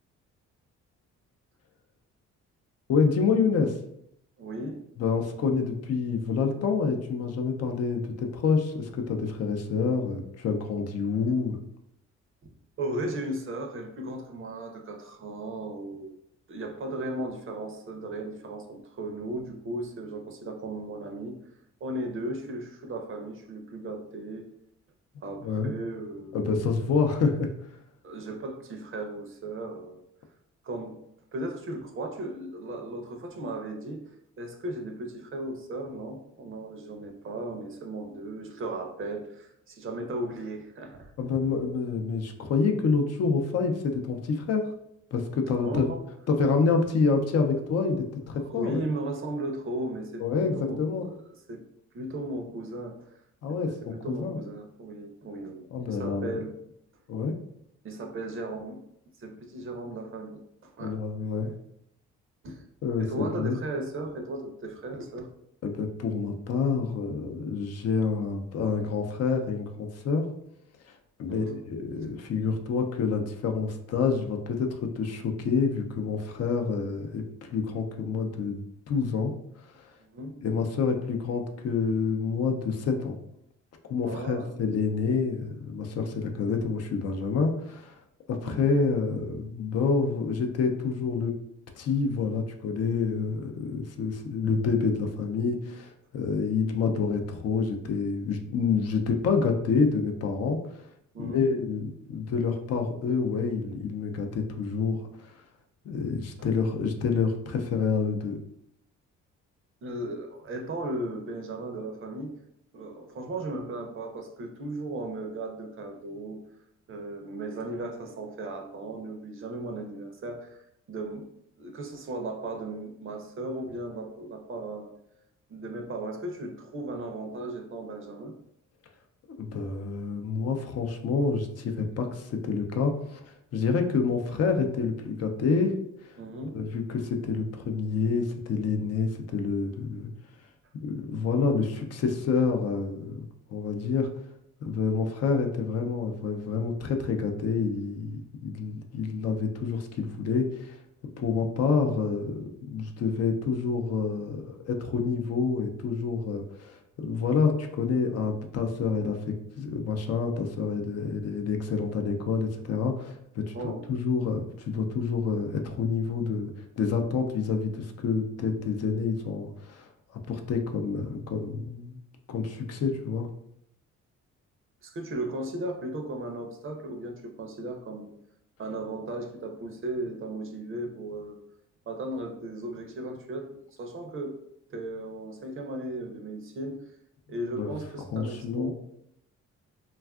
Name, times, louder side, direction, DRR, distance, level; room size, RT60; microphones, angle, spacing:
voice 1, 2.9-3.8 5.0-11.6 25.4-25.7 26.3-27.5 41.2-44.7 45.1-45.9 46.3-48.8 50.2-51.1 53.4-54.4 55.7-56.4 57.1-57.3 60.8-61.5 62.8-63.6 65.6-70.3 70.9-71.0 71.2-79.3 79.8-79.9 80.4-83.2 83.9-87.9 88.3-91.3 91.8-100.6 101.2-101.8 102.1-105.3 105.8-108.4 129.4-133.2 133.5-135.8 136.0-136.2 136.5-140.1 140.8-143.2 143.5-144.1 144.6-150.8 151.2-152.4 152.7-163.5 163.9-169.9 170.3-172.0 172.3-173.3 187.6-187.7 188.1-188.7, left 5 dB, 55° left, 4 dB, 0.5 m, -28 dB
voice 2, 4.4-4.8 12.8-16.1 16.5-21.4 21.8-24.5 25.2-26.4 28.0-30.0 30.6-31.0 31.3-34.0 34.4-41.1 45.6-46.0 48.4-50.2 50.5-51.1 51.5-51.6 51.9-53.1 53.6-56.5 57.8-58.8 59.2-61.3 62.4-62.6 63.0-65.3 71.3-71.6 72.0-72.1 80.0-80.4 84.0-84.5 88.4-88.7 101.1-101.5 109.8-112.3 112.7-116.4 116.9-121.3 121.6-124.9 125.5-128.4 136.2-136.6 163.5-163.9 174.8-178.1 178.6-181.4 181.9-184.4 184.7-186.8 187.3-188.7, right 2 dB, 45° right, 3 dB, 0.5 m, -36 dB
3.3 x 2.3 x 2.3 m, 0.75 s
cardioid pair, 90°, 30 cm